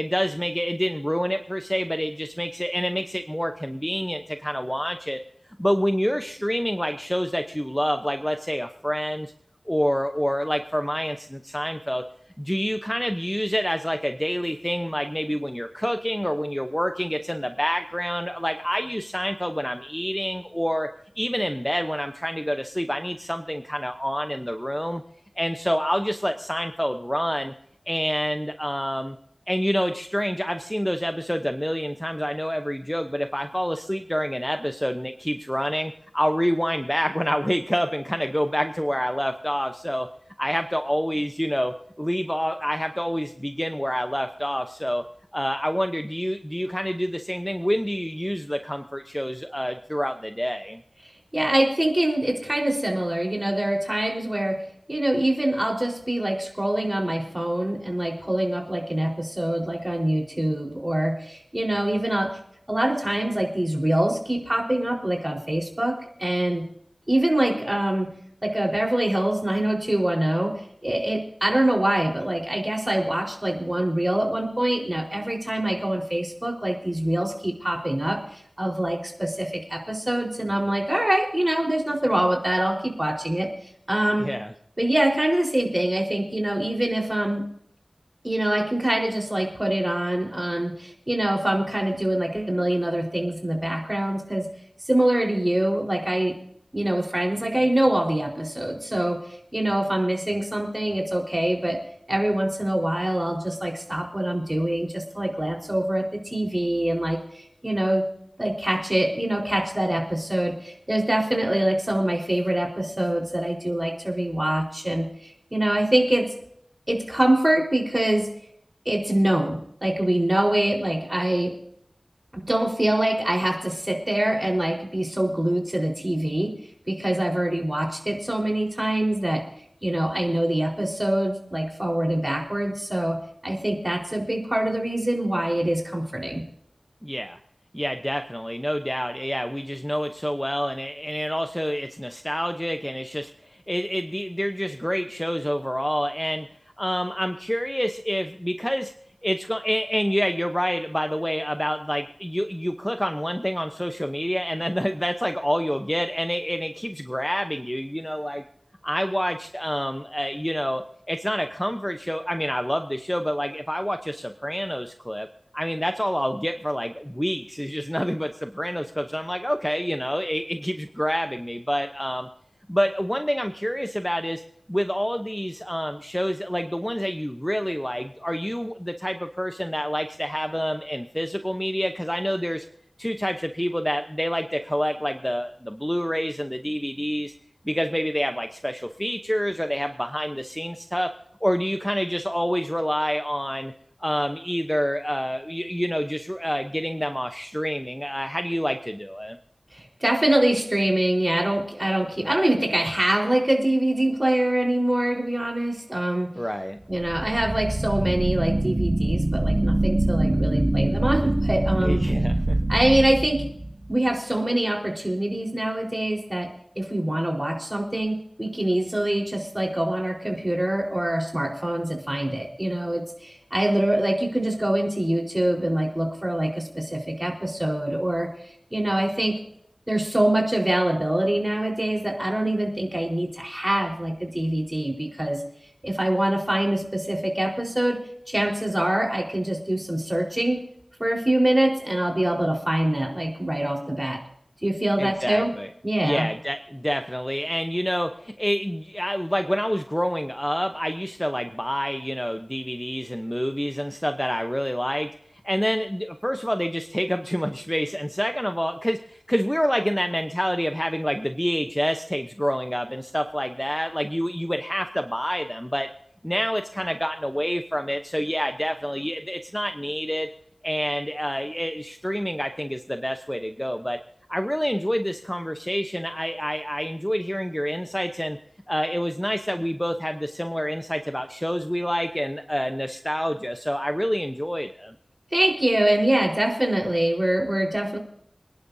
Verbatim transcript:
It does make it, it didn't ruin it per se, but it just makes it, and it makes it more convenient to kind of watch it. But when you're streaming like shows that you love, like let's say a Friends or, or like for my instance, Seinfeld, do you kind of use it as like a daily thing, like maybe when you're cooking or when you're working, it's in the background? Like I use Seinfeld when I'm eating or even in bed when I'm trying to go to sleep. I need something kind of on in the room. And so I'll just let Seinfeld run. And, um, and you know, it's strange. I've seen those episodes a million times. I know every joke, but if I fall asleep during an episode and it keeps running, I'll rewind back when I wake up and kind of go back to where I left off. So I have to always, you know, leave off. I have to always begin where I left off. So uh, I wonder, do you do you kind of do the same thing? When do you use the comfort shows uh, throughout the day? Yeah, I think in, it's kind of similar. You know, there are times where, you know, even I'll just be like scrolling on my phone and like pulling up like an episode like on YouTube, or, you know, even I'll, a lot of times like these reels keep popping up like on Facebook, and even like, um, like a Beverly Hills nine oh two one oh, it, it, I don't know why, but like, I guess I watched like one reel at one point. Now, every time I go on Facebook, like these reels keep popping up of like specific episodes. And I'm like, all right, you know, there's nothing wrong with that. I'll keep watching it. Um, yeah. But yeah, kind of the same thing. I think, you know, even if um, you know, I can kind of just like put it on, on, you know, if I'm kind of doing like a million other things in the background, because similar to you, like I, you know, with Friends, like I know all the episodes. So, you know, if I'm missing something, it's okay. But every once in a while, I'll just like stop what I'm doing just to like glance over at the T V and like, you know, like catch it, you know, catch that episode. There's definitely like some of my favorite episodes that I do like to rewatch. And, you know, I think it's, it's comfort because it's known, like we know it. Like I don't feel like I have to sit there and like be so glued to the T V because I've already watched it so many times that, you know, I know the episode like forward and backwards. So I think that's a big part of the reason why it is comforting. Yeah. Yeah, definitely. No doubt. Yeah, we just know it so well. And it, and it also, it's nostalgic, and it's just, it, it they're just great shows overall. And um, I'm curious if, because it's, and, and yeah, you're right, by the way, about like, you, you click on one thing on social media and then that's like all you'll get. And it, and it keeps grabbing you, you know, like I watched, um, uh, you know, it's not a comfort show. I mean, I love the show, but like if I watch a Sopranos clip, I mean, that's all I'll get for like weeks. It's just nothing but Sopranos clips. And I'm like, okay, you know, it, it keeps grabbing me. But um, but one thing I'm curious about is with all of these um, shows, like the ones that you really liked, are you the type of person that likes to have them in physical media? Because I know there's two types of people that they like to collect like the, the Blu-rays and the D V Ds because maybe they have like special features or they have behind the scenes stuff. Or do you kind of just always rely on Um, either, uh, you, you know, just uh, getting them off streaming? Uh, how do you like to do it? Definitely streaming. Yeah, I don't, I don't keep, I don't even think I have like a D V D player anymore, to be honest. Um, right. You know, I have like so many like D V Ds, but like nothing to like really play them on. But um, yeah. I mean, I think we have so many opportunities nowadays that if we want to watch something, we can easily just like go on our computer or our smartphones and find it. You know, it's, I literally, like, you could just go into YouTube and like look for like a specific episode, or, you know, I think there's so much availability nowadays that I don't even think I need to have like a D V D, because if I want to find a specific episode, chances are I can just do some searching for a few minutes and I'll be able to find that like right off the bat. Do you feel that exactly. too? Yeah, yeah, de- definitely. And you know, it, I, like when I was growing up, I used to like buy, you know, D V Ds and movies and stuff that I really liked. And then first of all, they just take up too much space. And second of all, because because we were like in that mentality of having like the V H S tapes growing up and stuff like that. Like you you would have to buy them, but now it's kind of gotten away from it. So yeah, definitely, it's not needed. And uh, it, streaming, I think, is the best way to go. But I really enjoyed this conversation. I, I, I enjoyed hearing your insights, and uh, it was nice that we both had the similar insights about shows we like and uh, nostalgia. So I really enjoyed it. Thank you. And yeah, definitely. We're, we're definitely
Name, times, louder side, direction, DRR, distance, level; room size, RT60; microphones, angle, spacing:
voice 1, 0.0-5.2 5.6-9.3 9.7-12.0 12.4-25.0 25.4-27.5 27.9-29.2 29.5-40.1 40.4-45.0 45.3-50.8 84.2-84.5 137.0-137.4 137.7-146.5 146.8-148.9 149.2-158.4 158.8-165.3 165.5-172.3 172.7-174.4 174.7-182.7 183.0-187.3 187.6-191.1 191.4-193.7 194.0-199.4 206.4-206.8 211.8-212.6 245.0-245.7 246.0-255.1 255.4-265.9 266.2-270.3 270.6-274.0 274.3-278.4 278.7-284.9, equal, 10° left, 6 dB, 0.9 m, -27 dB
voice 2, 51.3-62.4 62.7-66.6 67.1-70.6 70.8-83.5 83.9-84.3 84.8-87.5 88.2-94.5 94.9-96.4 96.7-99.2 99.5-101.8 102.1-108.1 108.4-116.3 116.9-118.3 118.9-121.6 122.3-126.5 126.9-129.4 129.8-136.4 199.7-206.4 206.9-212.0 212.7-213.5 213.9-228.3 228.7-229.4 229.9-235.4 235.8-240.6 241.0-244.2 244.6-245.5 245.8-246.3 285.3-288.0, right 1 dB, 25° right, 1 dB, 4.3 m, -24 dB
sound 1, 206.9-213.9, right 1 dB, 55° right, 2.0 m, -24 dB
27.0 x 11.0 x 2.7 m, 0.71 s
wide cardioid pair, 45°, 0 cm